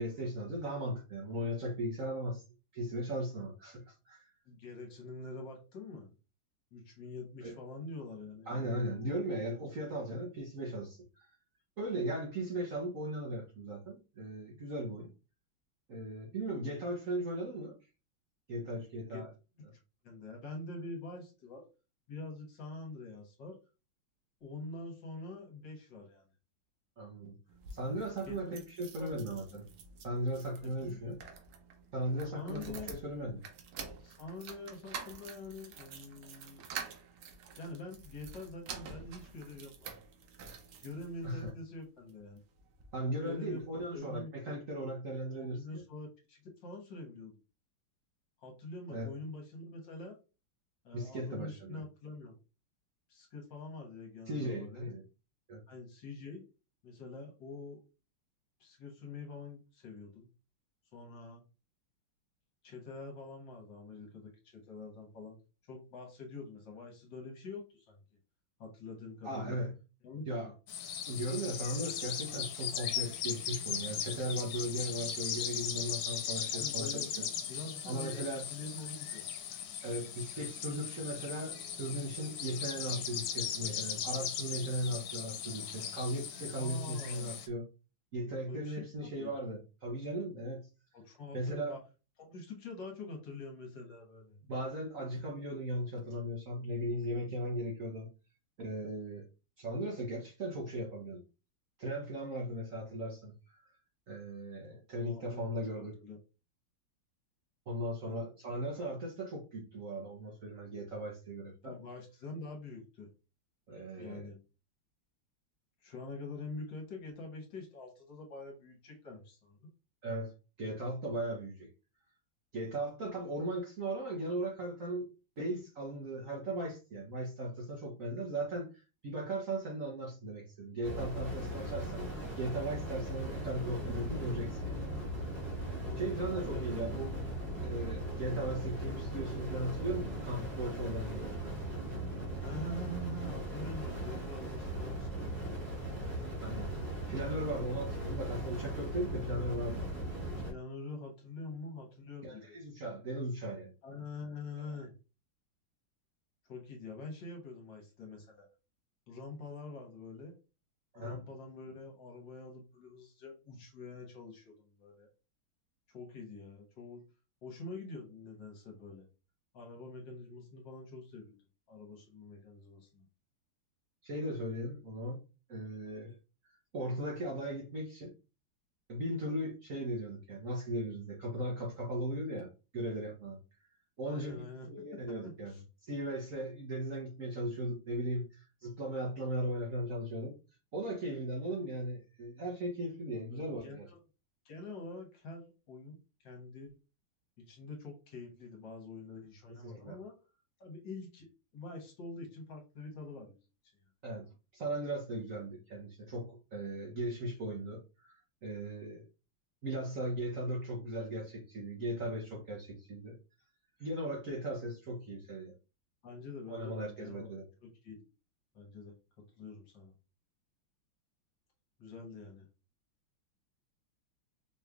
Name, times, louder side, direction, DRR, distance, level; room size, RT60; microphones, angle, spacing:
voice 1, 0.0-2.4 2.7-4.3 7.4-7.5 8.5-11.3 11.8-15.1 15.9-17.8 18.5-19.3 27.0-27.4 27.7-29.6 30.0-31.2 31.9-33.4 41.2-41.5 42.9-45.8 48.9-49.1 50.9-51.8 54.3-55.0 55.5-55.6 69.2-69.7 70.3-70.5 71.1-77.3 77.8-78.5 79.8-87.7 88.1-90.7 91.3-91.8 94.5-98.1 98.6-99.2 99.6-101.2 101.8-103.6 104.1-105.9 107.7-111.7 113.7-114.3 120.0-120.3 120.6-121.7 122.5-125.1 125.4-132.1 132.3-134.8 136.0-137.1 137.6-141.6 146.4-146.7 147.1-149.9 152.2-153.7 160.9-161.2 174.0-175.2 175.5-176.2 176.7-178.1 178.9-183.4 184.0-185.5 185.8-190.3 190.7-193.9 199.5-200.0 204.0-204.2 204.5-209.0 209.6-213.2 213.8-215.5 216.5-217.4, right 1 dB, 50° right, -2 dB, 1.1 m, -37 dB
voice 2, 4.5-6.1 6.7-9.1 19.1-19.2 20.0-21.7 22.1-23.6 24.4-26.2 28.3-28.5 29.0-29.6 30.6-31.0 32.3-33.0 34.0-36.6 37.5-39.9 40.8-42.4 43.0-43.6 43.9-44.6 45.4-47.4 48.4-50.2 50.8-52.4 53.1-54.9 55.7-56.4 56.8-57.8 58.6-60.3 60.9-61.4 62.6-65.4 65.7-68.0 68.6-69.7 70.0-70.5 76.5-79.2 86.5-87.3 88.5-89.3 90.9-91.8 92.2-94.4 104.7-106.2 108.0-108.2 111.6-113.1 114.0-114.4 115.8-119.7 135.8-137.1 142.4-145.3 150.5-152.6 153.8-154.9 156.4-158.5 159.1-160.3 161.0-165.1 165.9-167.0 167.4-169.1 169.5-171.3 171.7-173.0 184.0-184.7 185.2-185.6 193.3-194.0 194.5-196.7 197.4-200.2 200.6-203.3 216.0-218.0 218.5-218.9 219.4-219.9 221.8-222.4, left 3 dB, 65° left, 1 dB, 1.8 m, -46 dB
sound 1, 27.5-41.5 42.1-43.0 43.3-43.4 43.6-43.7, right 6 dB, 90° right, 1.7 m, -48 dB
sound 2, 70.7-87.5, left 9 dB, 85° left, 1.5 m, -38 dB
sound 3, 130.8-150.5, right 1 dB, 30° right, 1.9 m, -38 dB
5.2 x 3.1 x 2.4 m, 0.30 s
omnidirectional pair, 2.3 m